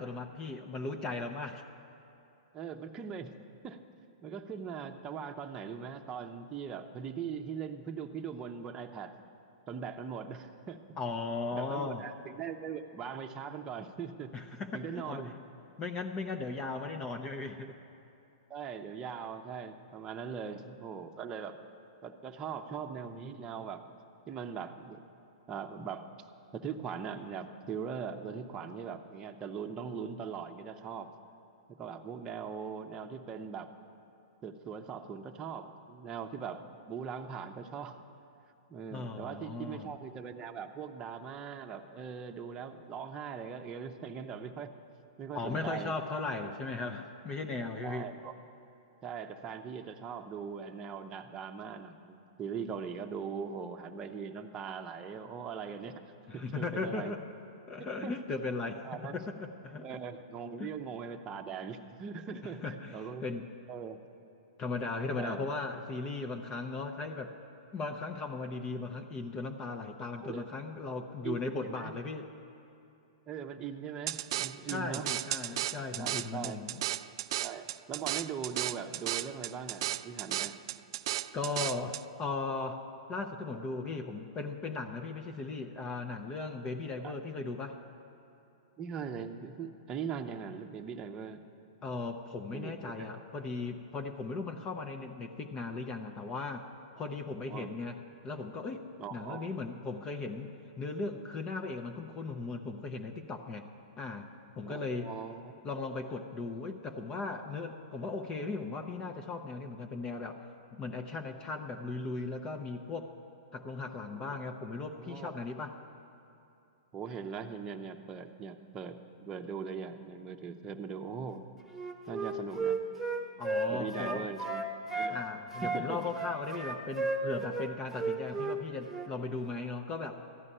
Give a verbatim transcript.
อัตโนมัติพี่มันรู้ใจเรามากเออมันขึ้นมามันก็ขึ้นมาจะวางตอนไหนรู้ไหมตอนที่แบบพอดีพี่ที่เล่นพี่ดูพี่ดูบนบน iPad จนแบตมันหมด อ๋อ แบตมันหมดนะถึงได้ได้วางไว้ชาร์จมันก่อนถึงได้น อ๋ออนไม่งั้นไม่งั้นเดี๋ยวยาวไม่ได้นอนใช่ไหมพี่ ใช่เดี๋ยวยาวใช่ประมาณนั้นเลยโอ้โหก็เลยแบบก็ก็ชอบชอบแนวนี้แนวแบบที่มันแบบอ่าแบบระทึกขวัญอ่ะแบบทริลเลอร์ระทึกขวัญที่แบบอย่างเงี้ยจะลุ้นต้องลุ้นตลอดก็จะชอบแล้วก็แบบพวกแนวแนวที่เป็นแบบสืบสวนสอบสวนก็ชอบแนวที่แบบบู๊ล้างผลาญก็ชอบเอออ๋อแต่ว่าที่ที่ไม่ชอบคือจะเป็นแนวแบบพวกดราม่าแบบเออดูแล้วร้องไห้อะไรก็อย่างเงี้ยอย่างเงี้ยแต่ไม่ค่อยไม่ค่อ๋ออยสนใจไม่ค่อยชอบเท่าไหร่ใช่ไหมครับไม่ใช่แนวใช่ไหมพี่ใช่ ใช่แต่แฟนพี่จะชอบดูแนวดราม่าหนังซีรีส์เกาหลีก็ดูโอ้โหหันไปทีน้ำตาไหลโอ้อะไรกันเนี่ยเธอเป็นอะไร เธอเป็นไร ตอนนั้นเอองงพี่ก็งงไปตาแดงเราก็เป็นเออธรรมดาพี่ธรรมดาเพราะว่าซีรีส์บางครั้งเนาะถ้าแบบบางครั้งทำออกมาดีๆบางครั้งอินจนน้ำตาไหลตามจนบางครั้งเราอยู่อินในบทใช่ไหมบาทเลยพี่เออมันอินใช่ไหมมันอิใช่นเนาะพี่ใช่ใช่มันใช่อินนิใช่ดนึง ใช่แล้วบอลได้ดูดูแบบดูเรื่องอะไรบ้างอ่ะที่หันไปก็เออล่าสุดที่ผมดูพี่ผมเป็นเป็นหนังนะพี่ไม่ใช่ซีรีส์อ่าหนังเรื่อง Baby Driver พี่เคยดูปะไม่เคยเลยเพิ่งอันนี้นานยังอ่ะเบบี้ไดเวอร์เออผมไม่ไม่แน่ใจเห็นเลยนะอ่ะพอดีพอดีผมไม่รู้มันเข้ามาในเน็ตฟลิกนานหรือยังอ่ะแต่ว่าพอดีผมไปอ๋อเห็นไงแล้วผมก็เอ้ยอ๋หนังเรื่องนี้อเหมือนผมเคยเห็นเนื้อเรื่องคือหน้าพระเอกมันคุ้นๆเหมือนผมเคยเห็นในทิกตอกไงอ่าผมอ๋ก็เลยอลองลองไปกดดูเอ้ยแต่ผมว่าเนื้อผมว่าโอเคพี่ผมว่าพี่น่าจะชอบแนวนี้เหมือนกันเป็นแนวแบบเหมือนแอคชั่นแอคชั่นแบบลุยๆแล้วก็มีพวกหักลงหักหลังบ้างครับผมไม่รู้ว่าพี่ชอบแนวนี้ป่ะ โหเห็นแล้วเห็นเนี่ยเนี่ยเปิดเนี่ยเปิดเปิดดูเลยอย่างในมือถือเซิร์ชมาดูโอ้น่าจะสนุกนะอ๋อเบบี้ไดเดี๋ยวเวอร์ใช่ไหมเออ อ่าเดี๋ยวผมเล่าคร่าวๆก็ได้พี่แบบเป็นเผื่อแบบเป็นการตัดสินใจของพี่ว่าพี่จะลองไปดูไหมเนาะก็แบบ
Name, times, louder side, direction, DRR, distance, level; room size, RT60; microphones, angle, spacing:
voice 1, 0.0-1.6 11.0-12.0 14.3-15.3 15.8-17.7 38.9-39.9 45.3-48.1 56.3-57.2 57.7-59.9 60.6-60.7 62.3-63.5 64.6-67.3 67.7-72.3 74.6-76.8 81.3-82.8 83.1-87.8 91.8-96.7 97.0-98.0 98.2-98.9 99.1-100.5 100.8-103.7 104.0-104.3 104.6-105.1 105.6-110.4 110.7-113.1 113.5-115.8 123.4-124.3 125.1-130.2, left 3 dB, 25° left, 5 dB, 0.7 m, -37 dB
voice 2, 2.5-3.3 3.6-3.8 4.2-9.1 9.7-11.0 11.5-14.3 14.7-15.3 18.5-21.6 22.0-23.9 24.3-25.0 25.5-26.1 26.5-31.1 31.7-33.7 34.4-38.0 38.7-44.7 45.2-45.9 47.8-48.3 49.0-56.0 56.3-57.1 57.8-58.1 58.8-59.1 59.8-63.2 63.7-64.0 65.1-65.5 70.2-70.4 71.2-71.9 73.3-75.1 76.0-76.6 77.4-80.5 87.0-87.2 88.8-91.4 92.5-93.1 97.5-97.7 99.0-99.5 104.6-105.5 114.1-114.4 115.0-115.3 116.9-121.5 122.1-122.8 123.7-125.2 125.6-126.0, right 6 dB, 25° right, 4 dB, 0.8 m, -41 dB
sound 1, 74.1-82.0, right 14 dB, 55° right, 0.3 m, -35 dB
Wind instrument woodwind instrument, 121.7-125.2 125.5-128.6 128.9-129.1, right 3 dB, 5° right, 1.3 m, -34 dB
14.0 x 11.0 x 5.5 m, 2.8 s
hypercardioid pair, 120°, 3 cm